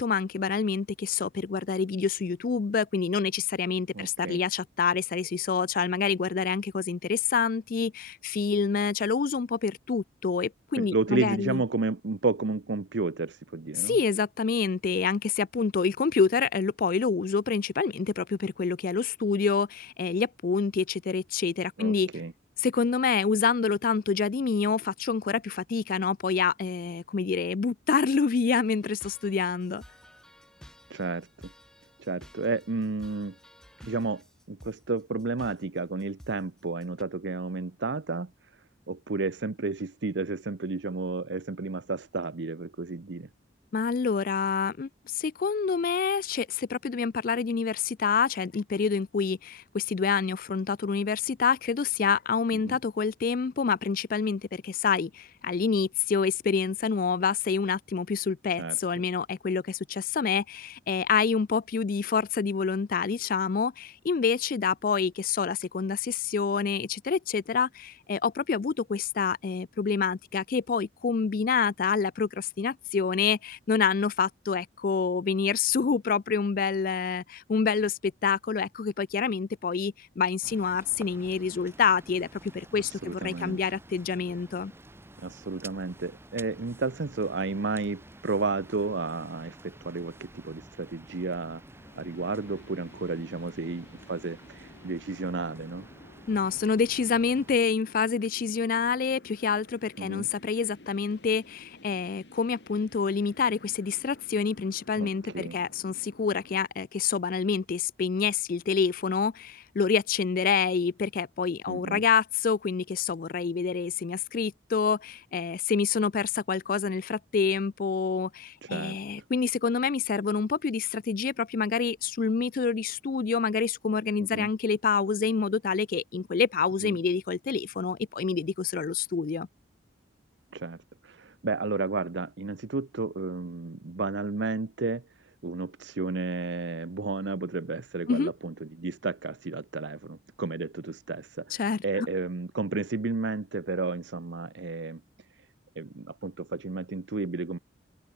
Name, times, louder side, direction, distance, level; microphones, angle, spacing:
voice 1, 0.0-11.6 13.8-22.1 22.6-29.8 43.7-44.9 45.1-84.7 96.3-129.5 138.1-138.3 141.6-142.1, left 5 dB, 45° left, 0.4 m, -27 dB
voice 2, 3.9-4.4 10.7-14.0 21.8-22.3 30.9-31.5 32.0-33.4 33.8-38.3 38.9-43.3 52.5-52.8 58.6-58.8 82.8-83.6 85.2-91.6 92.0-95.9 100.0-100.3 105.0-105.1 105.3-105.6 111.7-112.0 118.6-119.0 124.2-124.5 126.8-127.0 130.5-130.8 131.0-145.0 145.8-147.6, right 3 dB, 70° right, 0.8 m, -32 dB
sound 1, 28.7-37.0, equal, 5° left, 4.2 m, -54 dB
sound 2, 80.4-97.6, right 1 dB, 15° right, 1.8 m, -50 dB
sound 3, 91.6-106.6, left 1 dB, 65° left, 5.7 m, -53 dB
head